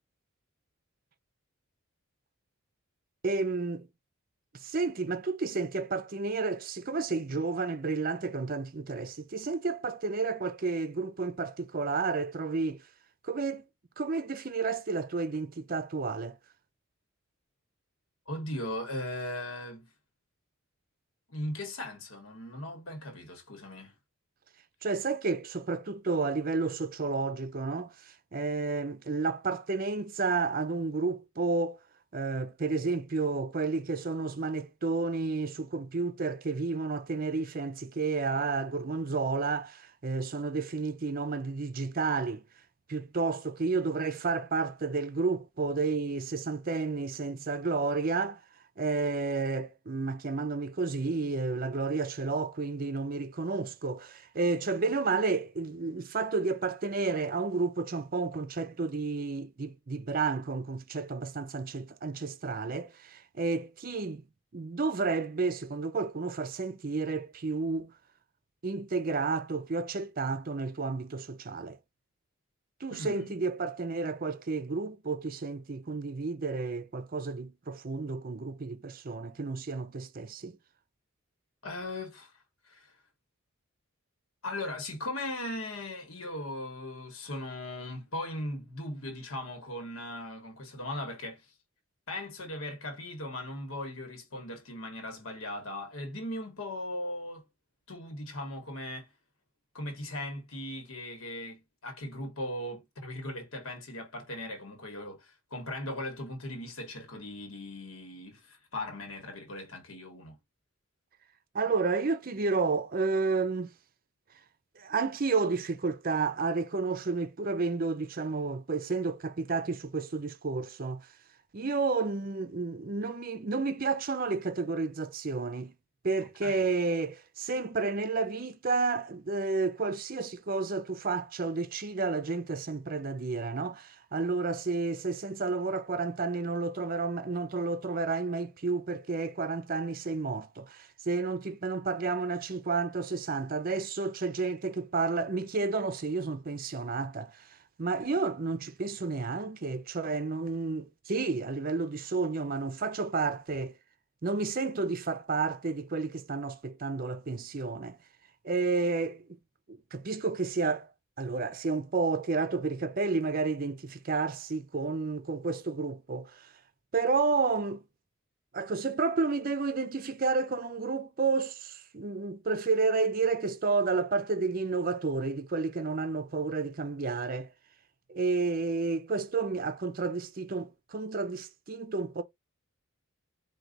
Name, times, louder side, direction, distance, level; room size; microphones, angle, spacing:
voice 1, 3.2-3.9 4.5-12.8 13.2-13.6 14.0-16.4 24.8-31.8 32.1-42.4 42.9-48.4 48.8-64.2 64.5-67.9 68.6-71.8 72.8-80.6 111.5-113.7 114.8-121.1 121.5-125.7 126.0-153.7 154.2-158.0 158.4-159.2 159.7-160.9 161.2-166.5 166.9-167.8 168.5-177.5 178.1-182.2, right 4 dB, 40° right, 0.5 m, -31 dB
voice 2, 18.3-19.9 21.3-23.9 72.9-73.4 81.6-82.3 82.6-82.9 84.4-91.5 92.1-97.4 97.9-99.1 99.7-110.4 126.4-126.6, left 1 dB, 75° left, 1.2 m, -38 dB
4.6 x 2.3 x 3.9 m
head